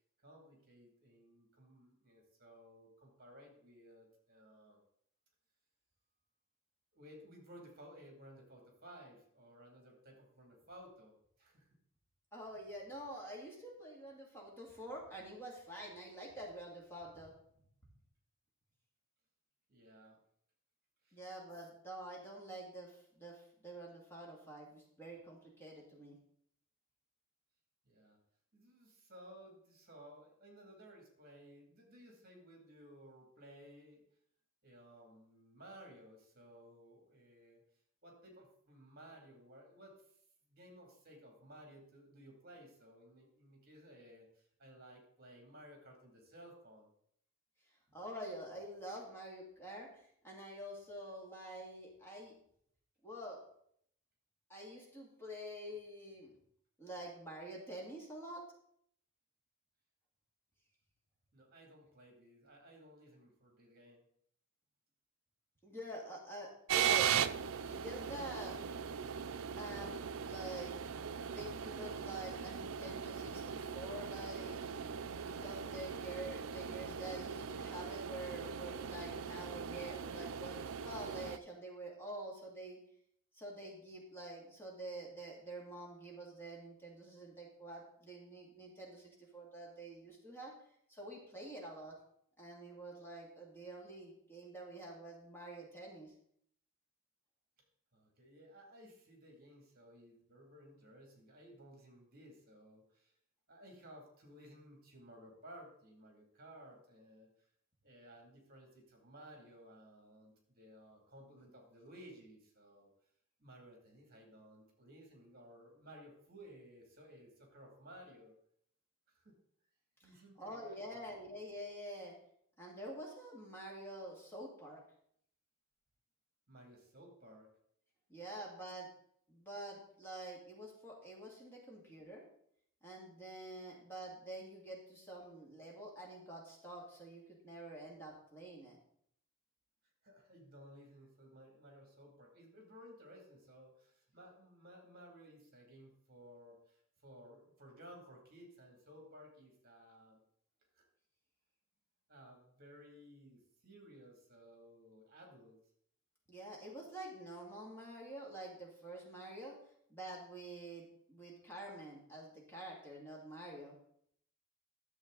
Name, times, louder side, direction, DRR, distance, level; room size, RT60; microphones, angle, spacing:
voice 1, 0.2-4.8 6.9-11.7 19.7-20.2 21.0-21.2 21.5-21.7 27.9-28.2 28.5-34.0 34.6-37.6 38.0-39.9 40.5-46.9 61.3-64.0 97.9-103.1 103.5-107.3 107.8-112.9 113.4-118.3 119.1-119.3 120.0-121.1 126.5-127.5 140.0-150.2 150.8-150.9 152.1-155.6, equal, 45° right, 1 dB, 2.4 m, -57 dB
voice 2, 12.3-17.3 21.1-26.2 47.6-52.3 53.0-53.4 54.5-56.4 56.8-58.4 65.6-67.1 67.7-68.6 69.6-69.9 70.2-70.8 71.3-74.7 75.2-82.8 83.3-90.5 90.9-91.9 92.4-96.1 120.0-122.1 122.6-124.8 128.1-128.9 129.3-132.2 132.8-138.8 156.3-163.8, right 1 dB, 10° left, -3 dB, 2.4 m, -48 dB
sound 1, 66.7-81.4, right 8 dB, 75° right, 0.5 m, -39 dB
13.0 x 7.3 x 3.9 m, 0.66 s
head